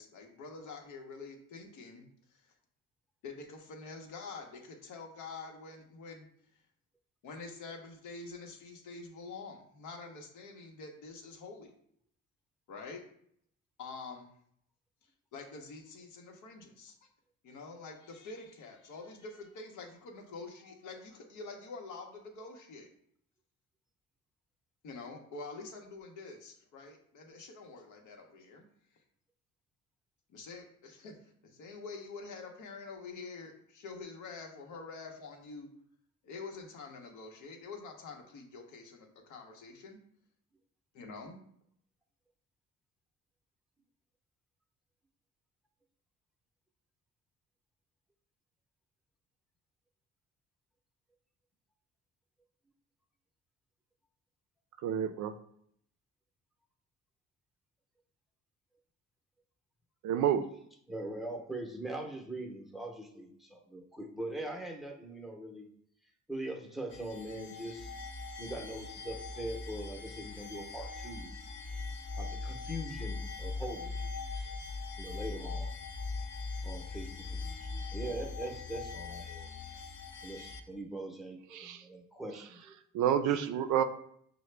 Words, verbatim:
Like brothers out here really thinking that they could finesse God. They could tell God when when when his Sabbath days and his feast days belong, not understanding that this is holy, right? Um, like the tzitzits and the fringes, you know, like the fitted caps, all these different things. Like you could negotiate, like you could, you're like you're allowed to negotiate, you know. Well, at least I'm doing this, right? That, that shit don't work like that over here. The same, the same way you would have had a parent over here show his wrath or her wrath on you. It wasn't time to negotiate. It was not time to plead your case in a, a conversation, you know. Go ahead, bro. Hey, Mo. Right, right. All praises, man. I was just reading, so I was just reading something real quick. But hey, I had nothing, you know, really, really else to touch on, man. Just we got notices up prepared for, like I said, we're gonna do a part two of the confusion of holy things, you know, later on on Facebook and YouTube. But yeah, that, that's that's all I had. Unless any brothers have any, any questions. No, just uh,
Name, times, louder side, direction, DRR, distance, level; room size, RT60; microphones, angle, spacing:
voice 1, 0.0-2.4 3.2-6.3 7.2-11.7 12.7-13.0 13.8-14.3 15.3-16.9 17.4-22.9 24.8-28.7 30.3-31.1 31.4-35.7 36.2-40.0 40.9-41.4, left 4 dB, 80° left, 2 dB, 0.8 m, -46 dB
voice 2, 54.8-55.3 60.0-60.4 81.5-81.8 82.9-83.8, right 9 dB, 75° right, 10 dB, 0.4 m, -29 dB
voice 3, 60.9-65.7 66.3-67.9 68.4-71.3 71.6-71.8 72.2-74.1 74.4-74.5 75.0-75.7 76.6-79.5 80.2-82.7 83.3-83.4, right 1 dB, ahead, 1 dB, 0.7 m, -42 dB
sound 1, 66.9-80.6, left 3 dB, 40° left, 0.6 m, -41 dB
5.6 x 2.1 x 3.2 m, 0.67 s
cardioid pair, 90°, 30 cm